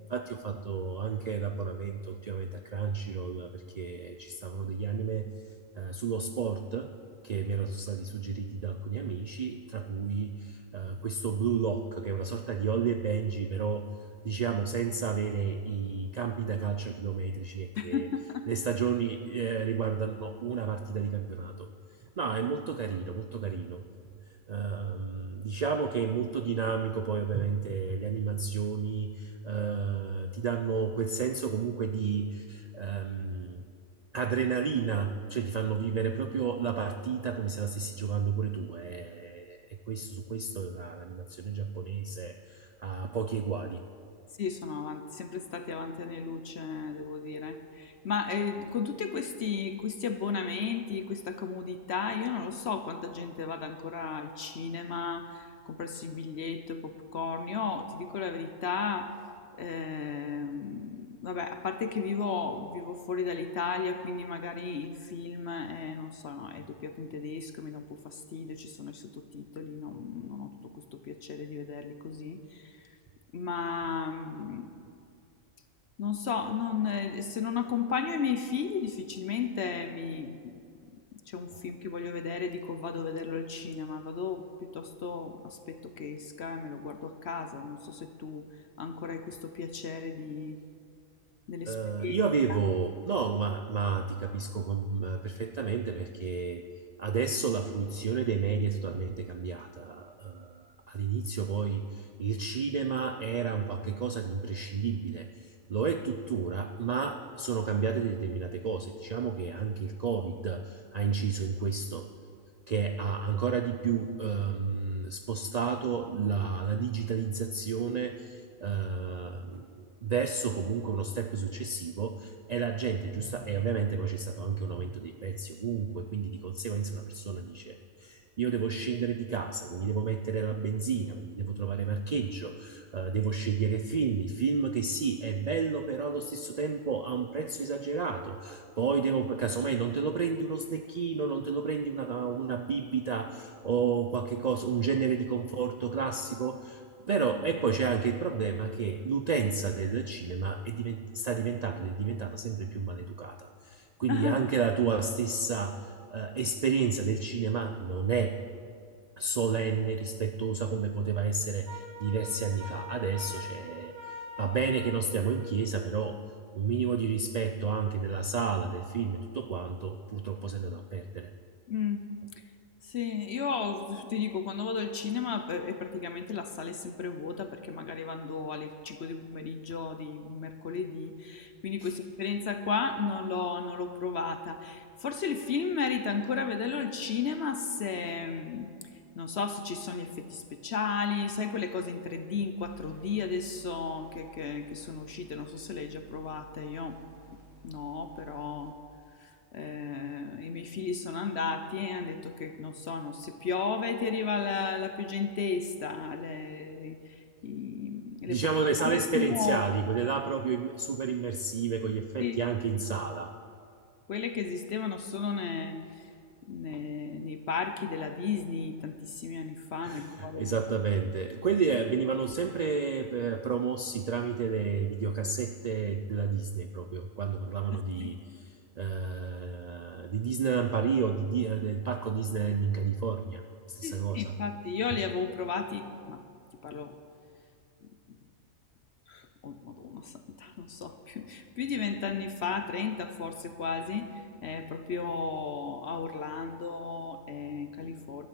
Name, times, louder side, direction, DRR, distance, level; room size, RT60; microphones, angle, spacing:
voice 1, 0.1-5.3 5.7-6.9 7.2-13.9 14.2-18.1 18.5-21.7 22.2-23.8 24.5-33.6 34.1-43.8 81.5-81.6 91.7-96.6 97.0-112.1 112.7-158.4 159.2-166.2 166.5-171.3 181.8-181.9 208.3-213.3 219.8-228.5 228.8-233.4 233.7-234.3, right 6 dB, 70° right, 6 dB, 0.4 m, -31 dB
voice 2, 17.8-18.5 44.4-59.1 59.6-70.5 70.9-72.7 73.3-74.7 76.0-80.6 81.1-88.5 88.8-90.6 91.5-91.8 92.0-92.2 92.5-92.6 154.1-154.4 171.7-172.1 172.8-188.7 189.2-197.0 197.6-198.7 199.2-207.0 207.4-208.4 208.8-209.6 212.2-212.4 214.1-216.1 216.5-220.6 228.0-228.1 233.8-236.2 236.6-236.9 239.1-248.3, left 6 dB, 60° left, 8 dB, 0.9 m, -34 dB
Wind instrument woodwind instrument, 161.7-165.6, left 2 dB, 90° right, 2.4 m, -43 dB
sound 1, 192.6-198.7, right 2 dB, 30° right, 2.3 m, -55 dB
11.5 x 11.0 x 7.4 m, 2.4 s
omnidirectional pair, 1.4 m